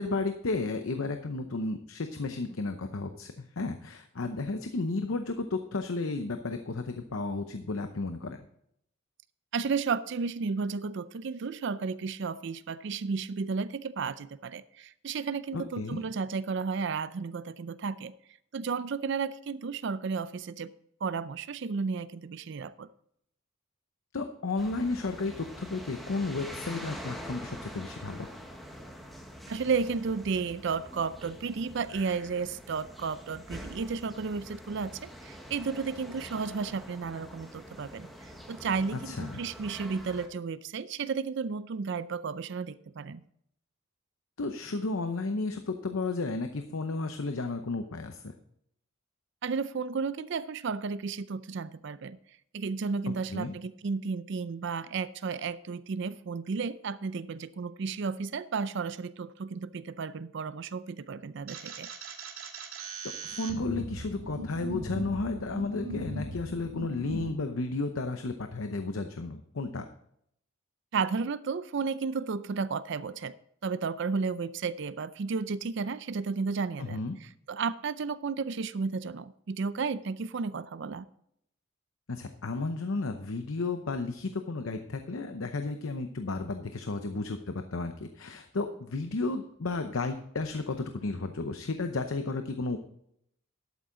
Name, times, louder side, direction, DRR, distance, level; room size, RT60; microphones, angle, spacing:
voice 1, 0.0-8.4 15.5-16.0 24.1-28.3 38.9-39.4 44.4-48.2 53.3-53.5 63.2-69.9 76.8-77.2 82.1-92.8, left 3 dB, 75° left, 7 dB, 0.7 m, -33 dB
voice 2, 9.5-18.1 18.5-20.7 21.0-22.9 29.5-38.1 38.5-43.2 49.4-52.2 52.5-61.9 70.9-73.3 73.6-81.1, right 5 dB, 55° right, 15 dB, 0.4 m, -33 dB
sound 1, 24.6-40.3, equal, ahead, 1.2 m, -45 dB
sound 2, 61.5-67.3, right 1 dB, 85° right, 2.0 m, -38 dB
12.0 x 8.4 x 3.8 m, 0.72 s
head